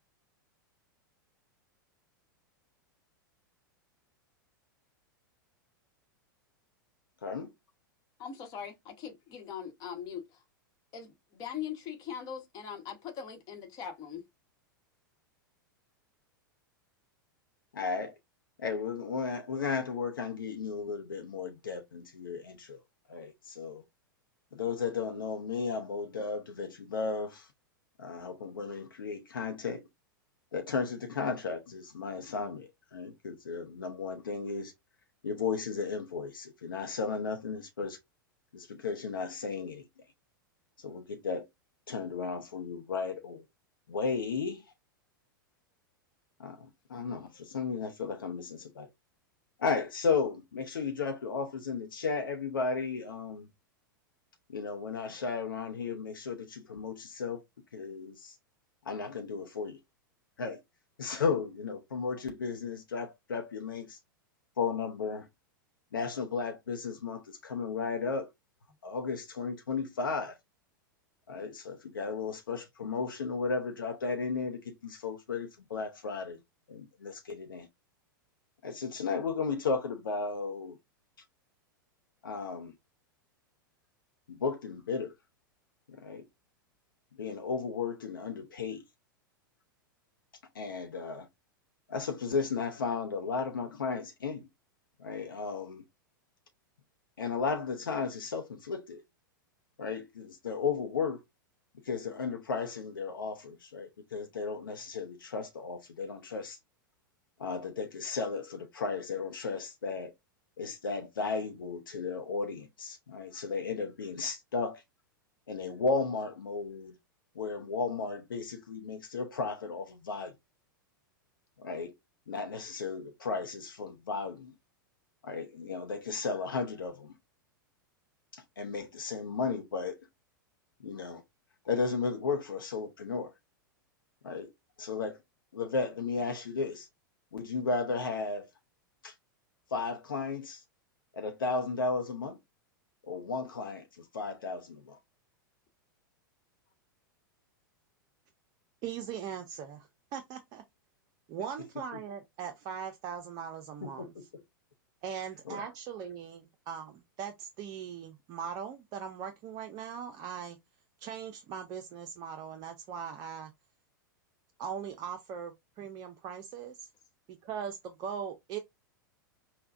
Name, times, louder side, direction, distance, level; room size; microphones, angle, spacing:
voice 1, 8.2-10.4 10.9-14.2, left 8 dB, 35° left, 1.2 m, -41 dB
voice 2, 17.7-18.1 18.6-22.8 23.1-23.8 24.5-27.5 28.0-29.8 30.5-34.7 35.2-38.0 38.5-39.8 40.8-41.4 41.9-43.4 43.9-44.6 46.4-48.9 49.6-53.5 54.5-57.4 57.7-58.3 58.9-59.8 60.4-60.6 61.0-64.0 64.6-65.3 65.9-68.3 68.8-70.4 71.3-76.4 76.7-77.7 78.6-80.7 82.2-82.7 84.3-85.1 86.0-86.3 87.2-88.8 90.6-91.3 91.9-94.5 95.0-95.8 97.2-99.0 99.8-101.2 101.9-106.6 107.4-110.1 110.6-114.8 115.5-116.9 117.4-120.3 121.6-121.9 122.3-124.5 125.2-127.1 128.3-130.0 130.8-131.2 131.7-133.3 134.2-134.5 134.8-135.2 135.5-136.9 137.3-138.5 139.0-139.1 139.7-140.6 141.2-142.4 143.1-143.8 144.1-145.0 154.0-154.1 155.5-155.7, left 4 dB, 70° left, 0.7 m, -34 dB
voice 3, 148.8-150.6 151.3-154.1 155.0-160.6 161.0-163.5 164.6-166.9 167.3-168.6, right 8 dB, 35° right, 0.6 m, -40 dB
5.5 x 2.2 x 2.5 m
figure-of-eight pair, 95°, 11 cm